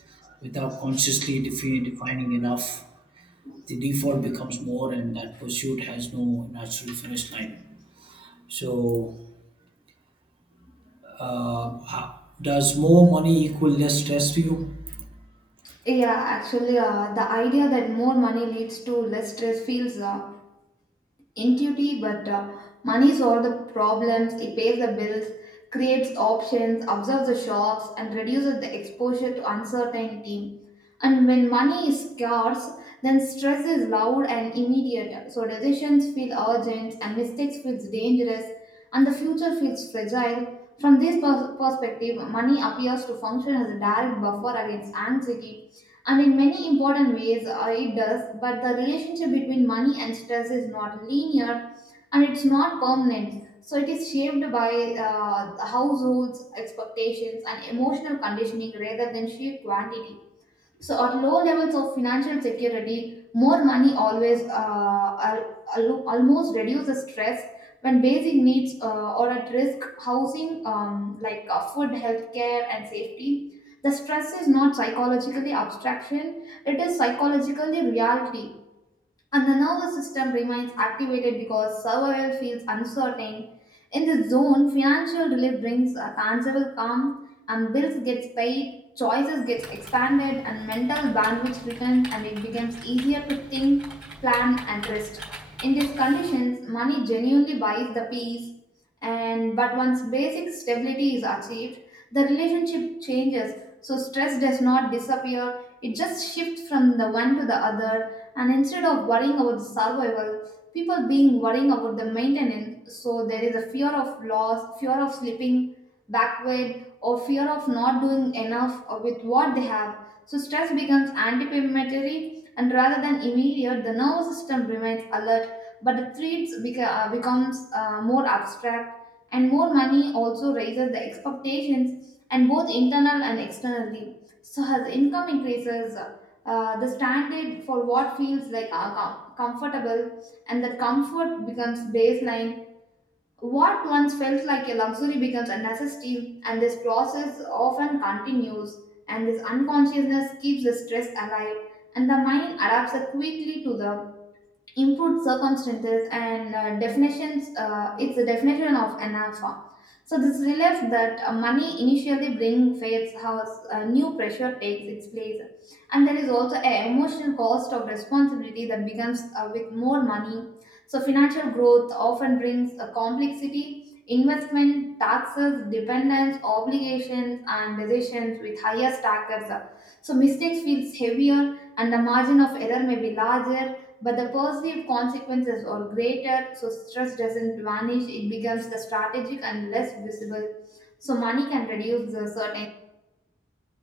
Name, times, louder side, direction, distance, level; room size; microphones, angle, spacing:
voice 1, 0.2-2.9 3.2-3.3 3.7-9.2 11.0-15.1, right 2 dB, 30° right, 1.2 m, -25 dB
voice 2, 15.9-20.4 21.4-30.6 31.0-38.6 38.9-45.6 46.0-51.7 52.1-60.2 60.8-73.4 73.8-78.6 79.3-83.5 83.9-87.2 87.5-93.8 94.2-95.3 95.6-98.5 99.0-115.7 116.1-129.0 129.3-132.0 132.3-134.2 134.5-136.2 136.4-140.1 140.5-142.7 143.4-148.7 149.1-151.7 151.9-154.2 154.8-159.6 160.1-173.8 174.1-179.7 180.0-190.6 191.0-192.7, right 1 dB, 20° left, 2.2 m, -24 dB
Typing, 89.6-96.4, right 1 dB, 5° right, 2.9 m, -41 dB
26.5 x 10.0 x 3.6 m
head